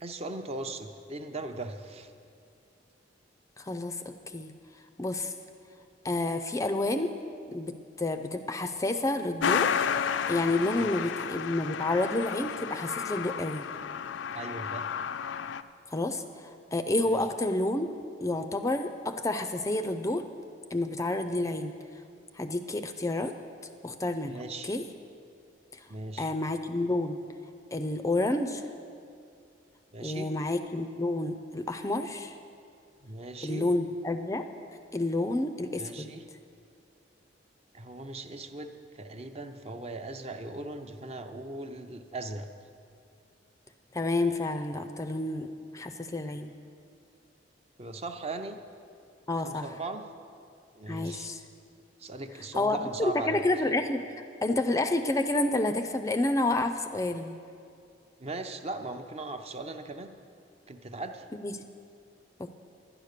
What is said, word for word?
عايز سؤال متوسط بين ده وده. خلاص اوكي. بص، آه في الوان بت بتبقى حساسه للضوء، يعني اللون لما بيت- لما بيتعرض له العين بتبقى حساس للضوء قوي. ايوه ده. خلاص. آه ايه هو اكتر لون يعتبر اكتر حساسيه للضوء اما بيتعرض للعين؟ هديكي اختيارات واختار منهم. ماشي اوكي. ماشي آه معاكي اللون الاورنج، ماشي ومعاكي اللون الاحمر، ماشي اللون الازرق، اللون الاسود. ماشي. هو مش اسود تقريبا، فهو يا ازرق يا اورنج، فانا اقول ازرق. تمام، فعلا ده اكتر لون حساس للعين. كده صح يعني. اه خمسة صح. أربعة. عايش. ماشي. اسألك السؤال هو ده كان بص، انت صعب كده كده في عليك. الاخر، انت في الاخر كده كده انت اللي هتكسب لان انا واقعه في سؤال. ماشي، لا ما ممكن اقع في سؤال انا كمان، ممكن تتعادل. ماشي.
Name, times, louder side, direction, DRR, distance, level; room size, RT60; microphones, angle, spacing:
voice 1, 0.0-2.1 14.3-14.9 17.1-17.2 24.3-24.7 25.9-26.3 29.9-30.3 33.0-33.7 35.8-36.2 37.7-42.5 47.8-48.6 49.4-50.0 50.8-51.3 52.0-53.4 58.2-60.1 60.7-61.3, right 2 dB, 35° right, 7 dB, 0.7 m, -39 dB
voice 2, 3.6-4.5 5.0-5.3 6.0-7.1 7.5-9.7 10.3-13.7 15.9-17.9 18.2-20.2 20.7-21.7 22.3-23.3 23.8-24.4 24.6-24.8 25.7-25.8 26.2-27.2 27.7-28.6 30.0-32.4 33.4-34.4 34.9-36.1 43.9-46.5 49.3-49.7 50.9-51.4 52.5-57.4 61.4-61.6 62.4-62.6, left 2 dB, 15° left, 8 dB, 0.4 m, -29 dB
Truck, 9.4-15.6, left 7 dB, 85° left, 0.4 m, -32 dB
11.0 x 10.0 x 6.6 m, 2.4 s
head